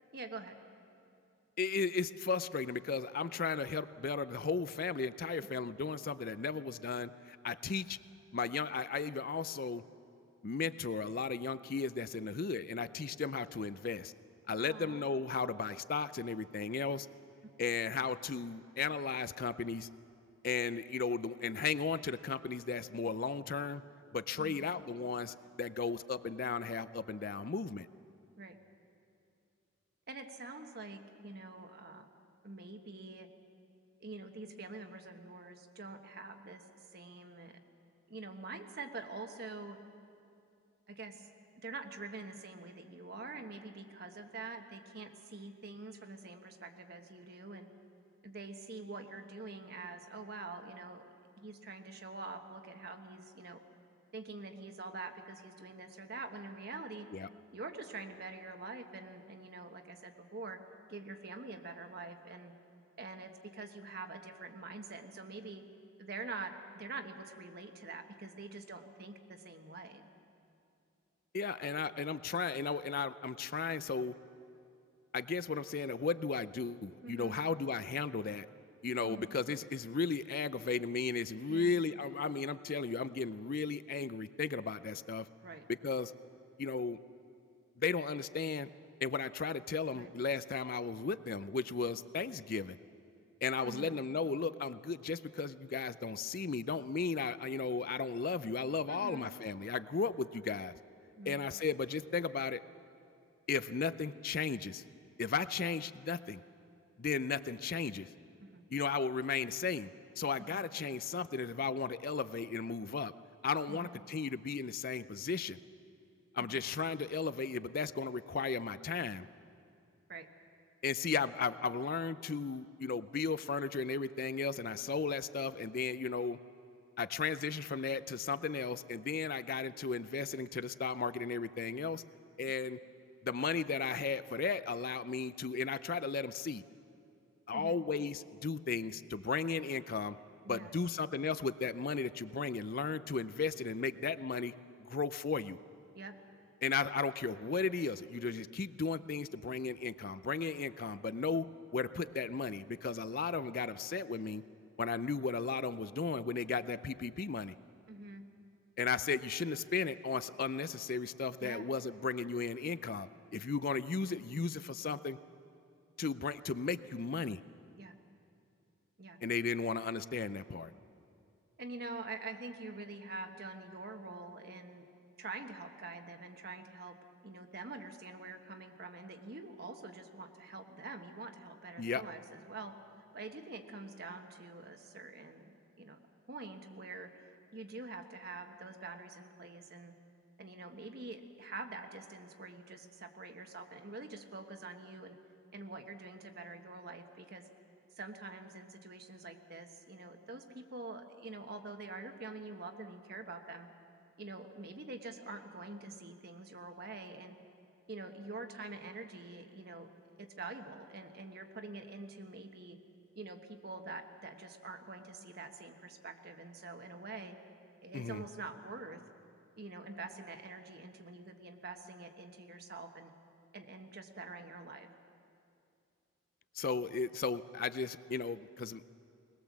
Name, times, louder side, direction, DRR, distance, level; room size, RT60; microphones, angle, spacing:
voice 1, 0.1-0.6 14.6-15.1 17.4-17.6 24.4-24.7 28.4-28.6 30.1-32.1 32.4-33.3 34.0-37.6 38.1-39.8 40.9-41.3 41.5-47.7 48.2-51.1 51.4-53.6 54.1-57.1 57.5-60.6 60.9-62.5 63.0-65.6 66.0-70.1 77.0-77.4 79.0-79.3 81.5-81.7 85.4-85.6 89.9-90.1 93.6-93.9 98.9-99.3 101.2-101.4 108.4-108.6 110.5-110.6 113.7-114.0 116.4-116.6 120.1-120.3 132.5-132.6 137.5-137.8 140.4-140.7 145.9-146.1 157.9-158.2 161.4-161.7 167.8-167.9 169.0-169.2 171.6-174.9 175.2-177.0 177.2-186.0 186.3-187.1 187.5-189.9 190.4-195.2 195.5-197.5 198.0-203.7 204.2-207.4 207.9-209.9 210.2-212.8 213.1-217.4 217.8-219.0 219.6-223.1 223.5-224.9, right 3 dB, 50° right, 6 dB, 1.2 m, -46 dB
voice 2, 1.6-8.0 8.3-9.8 10.4-14.1 14.5-17.1 17.6-19.9 20.4-23.8 24.1-27.9 57.1-57.3 71.3-74.1 75.1-78.5 78.8-85.3 85.7-86.1 86.6-87.0 87.8-88.7 89.0-92.8 93.4-100.7 101.3-102.6 103.5-104.8 105.2-106.4 107.0-108.1 108.7-109.9 110.2-113.1 113.4-115.6 116.3-119.3 120.8-126.4 127.0-132.0 132.4-132.8 133.2-136.6 137.5-140.2 140.5-144.5 144.9-145.6 146.6-151.5 151.7-154.4 154.8-157.5 158.8-165.2 166.0-167.4 169.2-170.7 181.8-182.0 217.9-218.2 226.6-228.8, left 5 dB, 45° left, 16 dB, 0.5 m, -35 dB
21.0 x 20.0 x 7.3 m, 2.5 s
head